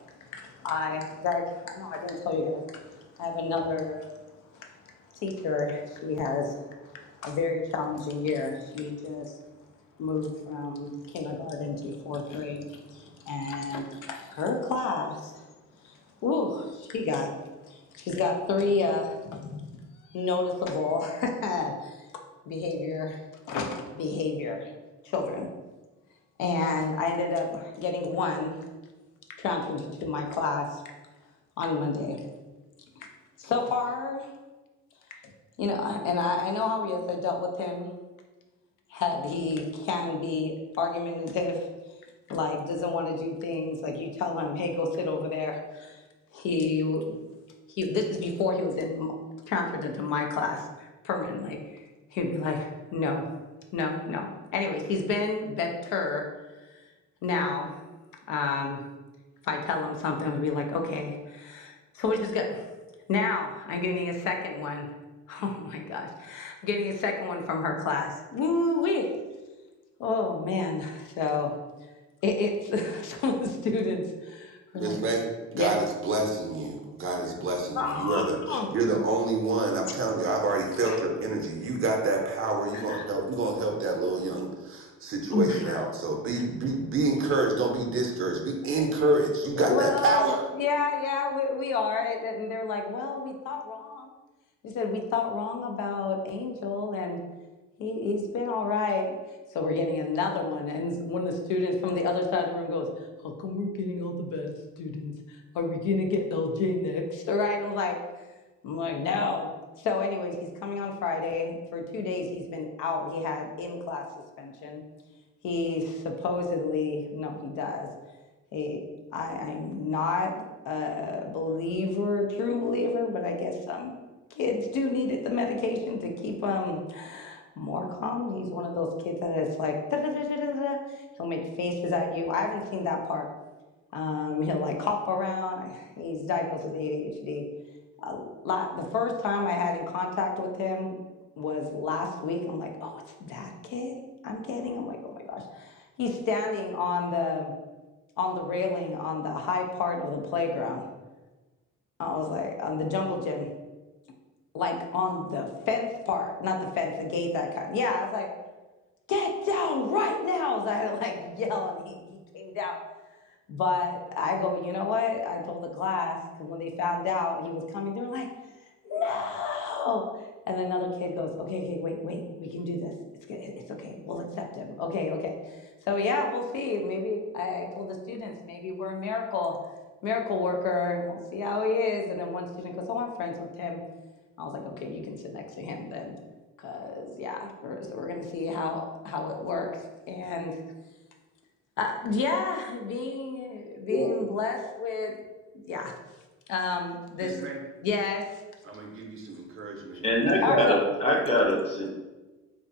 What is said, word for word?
I, that, no, I didn't tell you this. I have another teacher. She has a very challenging year. She just moved from kindergarten to fourth grade, and her class, ooh, she got, she's got three uh, noticeable behavior, behavior children. And I ended up getting one transferred to my class on Monday. So far, you know, and I, I know how Rios dealt with him. Had, he can be argumentative, like doesn't want to do things, like you tell him, hey, go sit over there. He, he this is before he was in, transferred into my class permanently. He'd be like, no, no, no. Anyways, he's been better now. Um, if I tell him something, he'll be like, okay. So which is good. Now, I'm getting a second one. Oh my gosh. I'm getting a second one from her class. Woo-wee. Oh man. So, it, it's some of the students. Miz Meg, God is blessing you. God is blessing you. You are the, you're the only one. I'm telling you, I've already felt your energy. You got that power. You're gonna help. You're gonna help that little young situation out. So be be be encouraged. Don't be discouraged. Be encouraged. You got well, that power. Yeah, yeah, we, we are. And they're like, well, we thought wrong. They said we thought wrong about Angel, and he he's been all right. So we're getting another one, and one of the students from the other side of the room goes, how come we're getting all the best students? Are we gonna get L J next? All right, I'm like, I'm like, no. So anyways, he's coming on Friday. For two days, he's been out. He had in-class suspension. He supposedly, no, he does. He, I, I'm not a believer, true believer, but I guess some kids do need the medication to keep them more calm. He's one of those kids that is like, da, da, da, da, da, da. He'll make faces at you. I haven't seen that part. Um, he'll like hop around. He's diagnosed with A D H D. A lot, the first time I had in contact with him was last week. I'm like, oh, it's that kid? I'm kidding. I'm like, oh my gosh. He's standing on the on the railing on the high part of the playground. I was like, on the jungle gym. Like on the fence part, not the fence, the gate, that kind. Yeah, I was like, get down right now. So I had to like yell, and he, he came down. But I go, you know what? I told the class, because when they found out he was coming, they were like, no. And then another kid goes, okay, okay, wait, wait, we can do this. It's good, it's okay, we'll accept him. Okay, okay. So yeah, we'll see. Maybe, I told the students, maybe we're a miracle, miracle worker, and we'll see how he is. And then one student goes, oh, I'm friends with him. I was like, okay, you can sit next to him then. Because, yeah, we're, so we're going to see how, how it works. And, uh, yeah, being, being blessed with, yeah. Um, this, yes. I'm going to give you some encouragement. And I got a, I got a,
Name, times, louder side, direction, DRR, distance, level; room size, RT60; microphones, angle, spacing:
voice 1, 0.2-4.1 4.5-4.7 5.1-9.4 10.0-15.5 15.8-17.4 17.7-19.8 20.1-22.0 22.5-23.2 23.5-24.7 25.0-25.5 26.4-28.6 29.4-30.8 31.6-32.2 33.0-33.1 33.4-34.3 35.2-35.3 35.6-37.9 38.9-41.7 42.3-46.0 46.3-47.1 47.7-49.1 49.5-51.8 52.1-53.3 53.7-54.3 54.5-56.3 57.2-57.8 58.3-58.8 59.4-62.7 63.1-64.9 65.3-69.1 70.0-71.5 72.2-75.0 75.5-75.8 77.8-78.7 80.8-81.0 82.7-83.1 85.3-85.8 89.6-94.1 94.6-97.2 97.8-99.2 99.5-105.1 105.5-108.0 108.6-109.5 109.8-114.0 114.4-114.8 115.4-117.9 118.5-118.8 119.1-123.9 124.3-133.3 133.9-137.4 138.0-141.0 141.4-144.0 144.2-145.0 145.3-147.5 148.2-150.9 152.0-153.5 154.5-158.3 159.1-162.8 163.5-168.3 168.8-170.0 170.5-172.9 173.3-175.6 175.9-179.6 180.0-183.8 184.4-186.2 186.6-190.6 191.8-195.2 195.5-195.9 196.5-197.5 197.8-198.4 200.4-200.8, left 4 dB, 85° left, 3 dB, 0.5 m, -30 dB
voice 2, 74.7-75.3 75.5-90.5 197.2-197.6 198.6-200.0 200.3-200.6, right 2 dB, 45° right, 2 dB, 0.5 m, -28 dB
voice 3, 200.0-201.9, equal, 20° left, -1 dB, 0.6 m, -24 dB
2.5 x 2.3 x 2.5 m, 1.2 s
cardioid pair, 90°, 30 cm